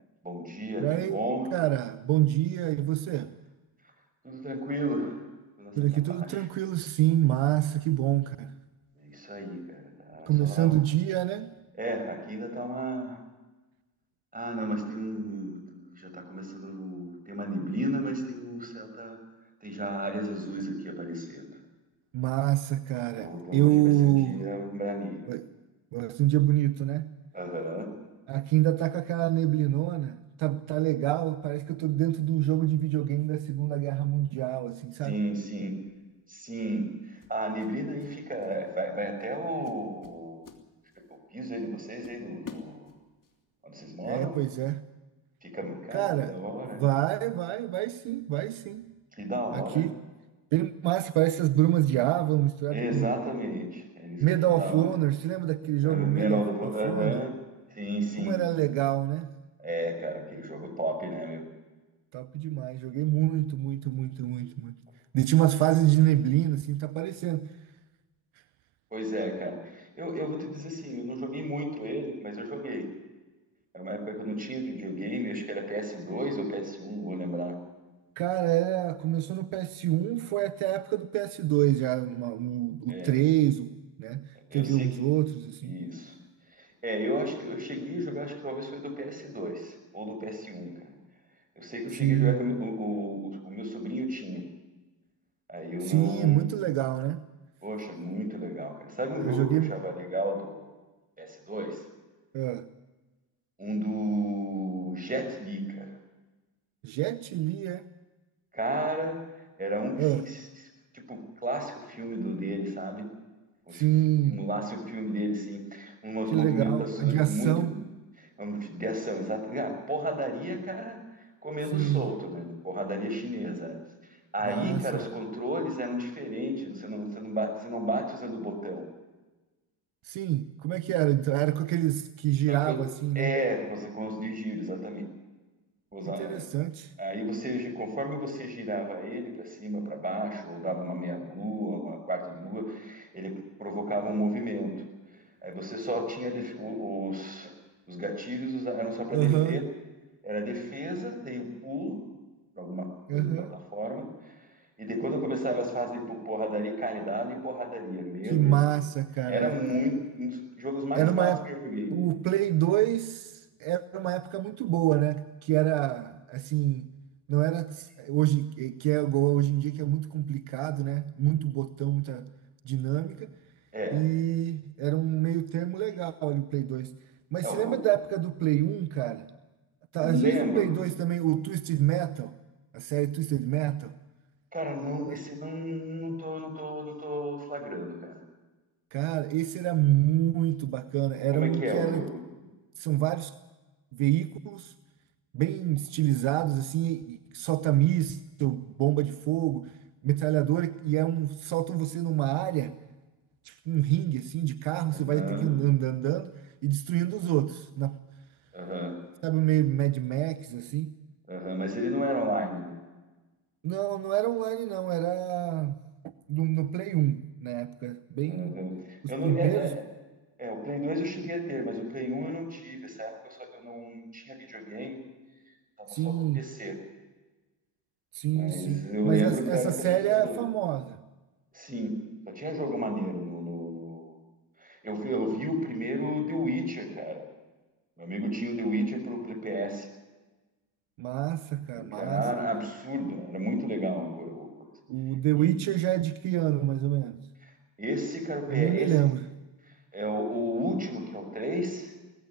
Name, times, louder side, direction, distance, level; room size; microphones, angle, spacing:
voice 1, 0.2-1.5 4.2-5.2 5.6-6.4 9.0-10.7 11.8-13.2 14.3-19.2 19.6-21.6 23.1-25.4 27.3-27.9 35.0-35.8 36.3-40.5 41.1-42.9 43.6-44.4 45.4-46.8 49.2-49.8 52.7-54.9 55.8-57.3 57.7-58.4 59.6-61.5 68.9-72.9 73.7-77.6 82.9-83.1 84.5-84.9 85.6-86.1 86.6-90.9 91.6-94.4 95.5-96.5 97.6-100.7 101.2-101.8 103.6-106.0 108.5-109.2 109.6-110.4 110.9-113.1 113.7-113.9 114.2-117.8 118.2-123.8 124.3-128.9 132.5-132.8 133.1-135.0 135.9-136.4 137.0-143.3 143.6-144.8 145.1-147.5 147.9-149.6 150.2-152.0 152.6-153.5 153.7-154.3 154.8-158.6 159.3-162.0 173.7-174.0 177.4-177.8 180.0-180.7 184.5-188.2 191.3-192.2 204.9-205.5 208.5-209.0 211.3-212.8 218.3-219.8 220.4-225.0 225.8-226.7 228.3-230.4 231.5-232.0 232.3-234.2 234.6-237.2 238.0-239.9 241.7-244.7 245.4-245.5 247.8-249.0 249.9-251.9, right 1 dB, 15° right, 6.6 m, -33 dB
voice 2, 0.8-1.2 1.5-3.3 5.8-8.5 10.3-11.5 22.1-24.5 25.3-25.5 25.9-27.1 28.3-35.2 44.0-44.8 45.9-46.4 46.6-48.9 49.5-50.0 50.5-53.2 54.2-57.2 58.2-59.3 62.1-64.7 65.1-67.5 78.2-85.8 92.0-92.4 95.8-97.2 99.2-99.7 102.3-102.7 106.8-107.9 110.0-110.2 113.7-114.4 116.3-117.7 121.7-122.1 124.4-125.0 130.0-133.3 136.2-136.9 149.1-149.6 153.1-153.5 158.3-159.5 161.0-161.4 161.9-166.9 167.3-172.3 172.6-173.3 173.9-176.9 177.3-179.3 179.9-182.4 182.7-184.0 185.0-185.2 188.9-192.1 192.8-193.3 193.9-194.7 195.3-199.8 200.0-202.8 203.4-206.3 206.6-208.0 209.2-211.0 213.6-215.8 216.3-218.6 219.0-219.7 225.9-226.4 228.1-231.0 241.0-242.3 244.9-247.3 248.5-249.2, right 15 dB, 70° right, 0.9 m, -27 dB
sound 1, 35.9-36.1 37.2-38.2 38.4-38.7 39.2-39.4 39.6-41.2 41.6-41.7 42.0-43.4, left 5 dB, 40° left, 3.1 m, -46 dB
19.5 x 15.5 x 9.6 m
supercardioid pair, 65°, 49 cm